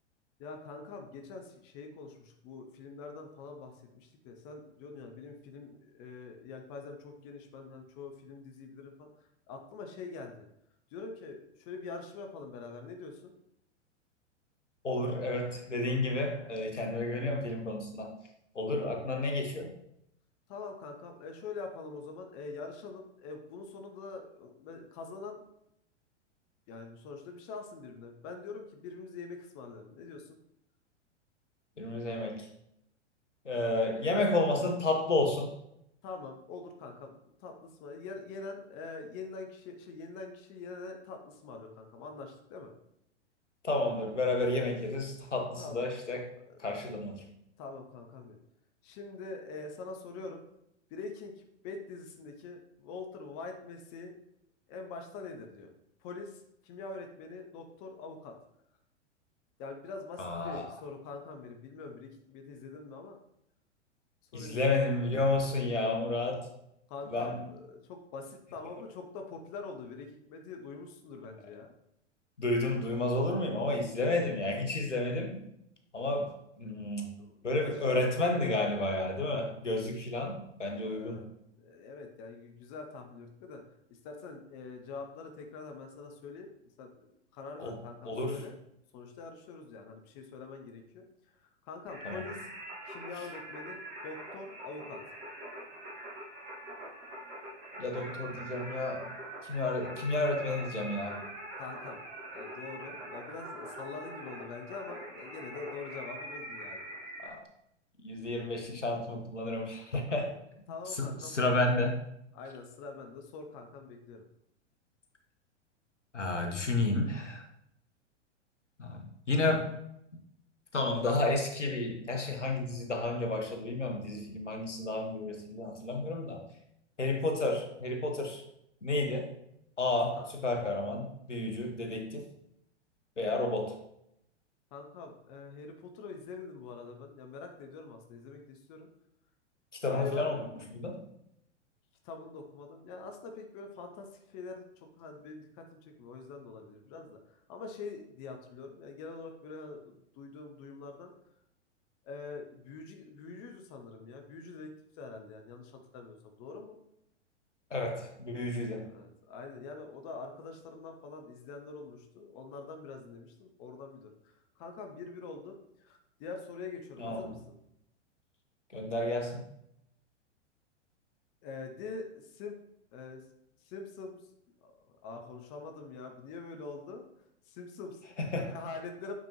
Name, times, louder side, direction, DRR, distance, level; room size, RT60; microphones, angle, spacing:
voice 1, 0.4-10.5 10.9-13.3 20.5-25.4 26.7-30.4 33.7-33.8 36.0-42.7 45.6-45.9 46.5-46.6 47.0-47.2 47.6-48.4 48.8-50.4 50.9-51.3 51.6-54.2 54.7-55.7 56.0-58.4 59.6-63.2 64.3-64.7 66.9-71.7 77.2-77.9 80.9-83.6 83.9-86.5 86.8-87.1 87.3-88.6 88.9-92.5 92.9-95.0 101.6-106.9 110.1-110.4 110.7-111.7 112.3-114.3 130.2-130.3 134.7-138.9 139.9-140.6 142.0-151.1 152.0-154.7 155.0-156.8 158.8-167.6 171.4-172.6 172.9-173.3 173.6-174.1 174.6-174.7 175.0-177.0 177.4-178.0 178.5-179.1, left 4 dB, 35° left, 4 dB, 0.8 m, -45 dB
voice 2, 14.8-18.2 18.5-19.7 31.8-32.5 33.4-35.5 43.6-46.3 46.6-47.3 60.2-60.7 64.3-66.5 67.0-67.4 72.4-75.4 75.9-77.1 77.4-81.2 87.6-87.8 88.0-88.4 92.0-92.2 97.8-99.1 99.4-101.2 107.2-107.5 108.0-110.3 111.0-112.0 116.1-117.4 118.8-119.7 120.7-126.4 127.0-128.4 128.8-129.3 129.8-132.2 133.2-133.8 139.8-140.4 140.7-141.0 157.7-158.9 167.0-167.3 168.7-169.4 178.2-178.6, left 2 dB, 80° left, 2 dB, 1.2 m, -31 dB
Singing, 91.9-107.3, right 1 dB, 25° right, 1.7 m, -44 dB
8.1 x 4.3 x 3.0 m, 0.77 s
figure-of-eight pair, 100°, 35 cm